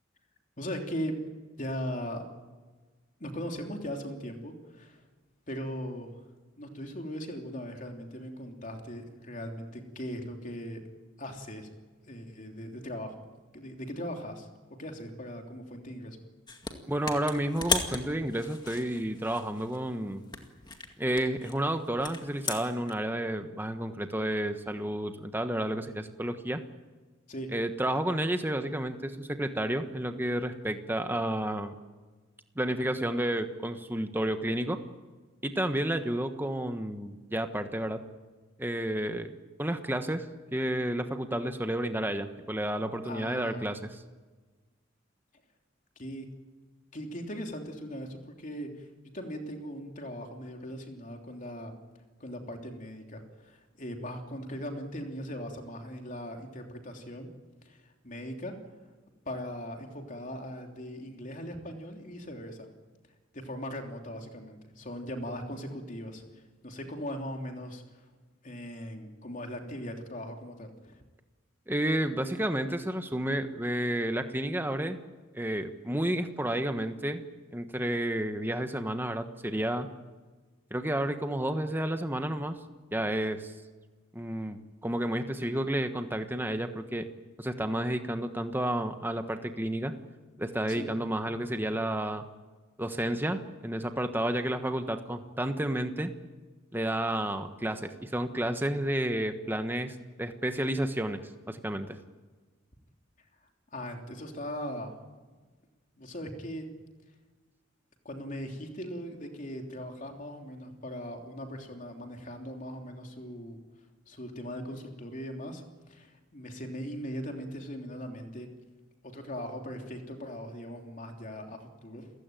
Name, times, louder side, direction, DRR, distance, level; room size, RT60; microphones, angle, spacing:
voice 1, 0.6-1.2 1.6-2.2 3.2-5.0 5.5-6.2 6.6-10.8 11.2-11.7 12.0-13.2 13.5-14.5 14.8-16.2 27.3-27.5 43.0-43.7 45.9-46.3 46.9-48.9 49.1-51.7 52.2-57.3 57.6-58.5 59.2-62.7 63.3-68.0 68.4-71.0 90.7-90.9 103.7-105.0 106.0-106.7 108.0-113.6 114.1-118.5 119.1-122.1, equal, 40° left, 3 dB, 3.3 m, -39 dB
sound 1, 16.5-16.7 17.1-19.9 20.3-22.9, left 4 dB, 20° left, 2.1 m, -35 dB
voice 2, 16.9-20.2 21.0-26.6 27.5-31.7 32.6-34.8 35.4-38.0 38.6-39.3 39.6-40.3 40.5-43.8 71.7-75.0 75.3-77.2 77.5-79.9 80.7-82.6 82.9-83.5 84.1-87.0 87.4-89.9 90.4-92.2 92.8-96.1 96.7-101.2 101.5-102.0, right 1 dB, 10° right, 7 dB, 1.3 m, -31 dB
29.5 x 16.0 x 9.2 m, 1.3 s
head